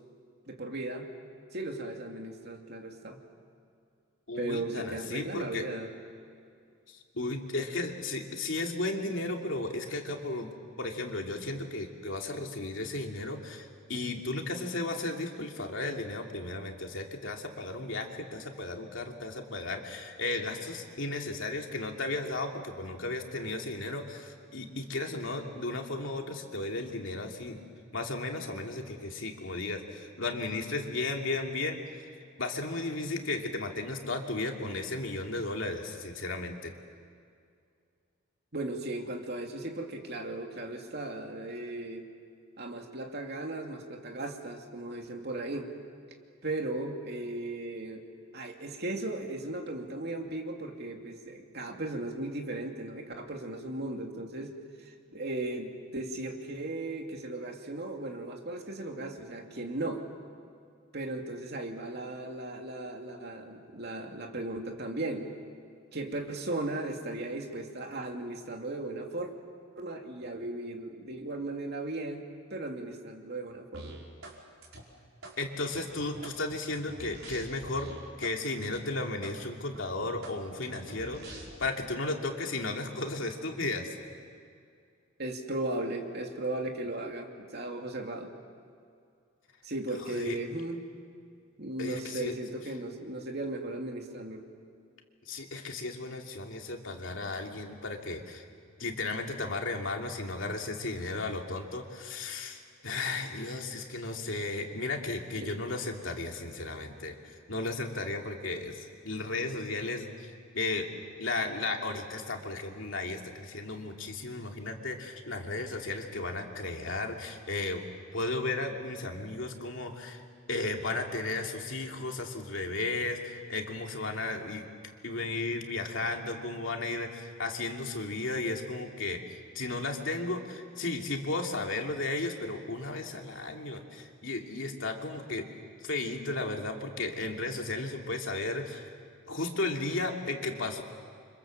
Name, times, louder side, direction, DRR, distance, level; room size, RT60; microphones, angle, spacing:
voice 1, 0.5-1.1 1.5-3.2 4.4-5.9 38.5-42.0 42.6-45.7 46.4-48.0 48.3-54.5 54.8-60.0 60.9-65.3 65.9-69.3 69.8-72.2 72.5-74.0 85.2-88.3 89.6-90.8 91.6-94.5 105.4-105.6, right 2 dB, 55° right, 2 dB, 2.7 m, -36 dB
voice 2, 4.3-5.6 6.9-10.5 10.8-27.6 27.9-31.8 32.4-36.7 75.4-84.0 90.1-90.4 91.8-92.3 95.3-98.4 98.8-107.2 107.5-110.9 111.2-117.8 118.1-120.2 120.5-124.6 125.0-129.2 129.5-135.5 135.8-138.9 139.3-140.8, left 2 dB, 70° left, 2 dB, 2.6 m, -34 dB
sound 1, 73.7-74.4 74.6-75.4 75.7-78.4 78.6-78.8 79.2-79.4 79.7-81.7, right 1 dB, 80° right, 5.2 m, -46 dB
29.0 x 26.0 x 7.5 m, 2.3 s
head